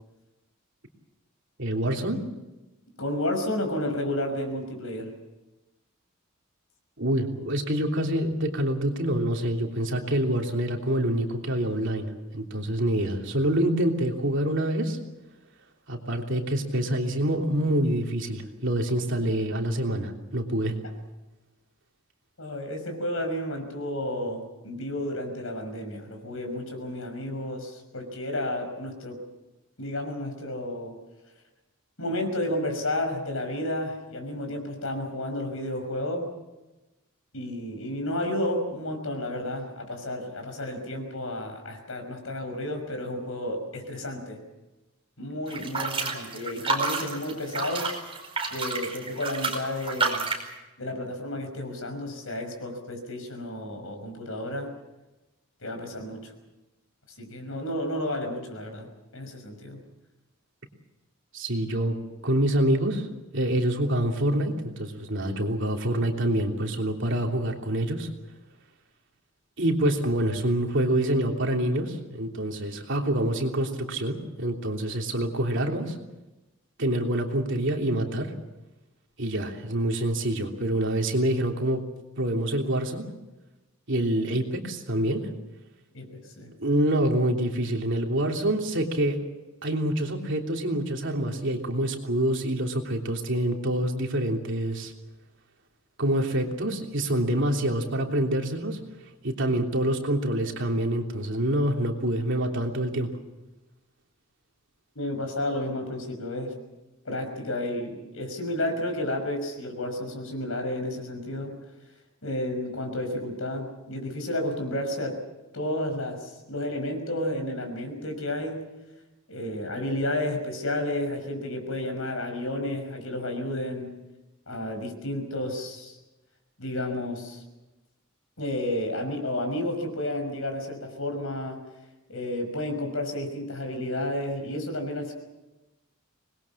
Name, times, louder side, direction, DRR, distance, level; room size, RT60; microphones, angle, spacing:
voice 1, 1.6-2.2 7.0-15.0 15.9-20.7 61.3-62.0 62.2-63.1 63.3-68.1 69.6-76.0 76.8-78.3 79.2-81.8 82.2-83.1 83.9-85.2 86.6-89.2 89.6-94.9 96.0-98.8 99.2-103.1, right 1 dB, 60° right, 2 dB, 3.2 m, -26 dB
voice 2, 3.0-5.1 22.4-29.2 29.8-30.9 32.0-36.3 37.3-44.4 45.2-47.9 48.5-50.3 50.8-54.7 55.6-56.3 57.2-58.9 59.1-59.8 85.9-86.5 105.0-106.6 107.1-111.5 112.2-115.2 115.5-118.6 119.3-123.9 124.5-125.9 126.6-127.4 128.4-131.6 132.1-135.1, left 1 dB, 75° left, 5 dB, 5.9 m, -31 dB
sound 1, 45.5-50.5, right 4 dB, 25° right, 4.9 m, -30 dB
25.0 x 21.0 x 7.3 m, 1.0 s
head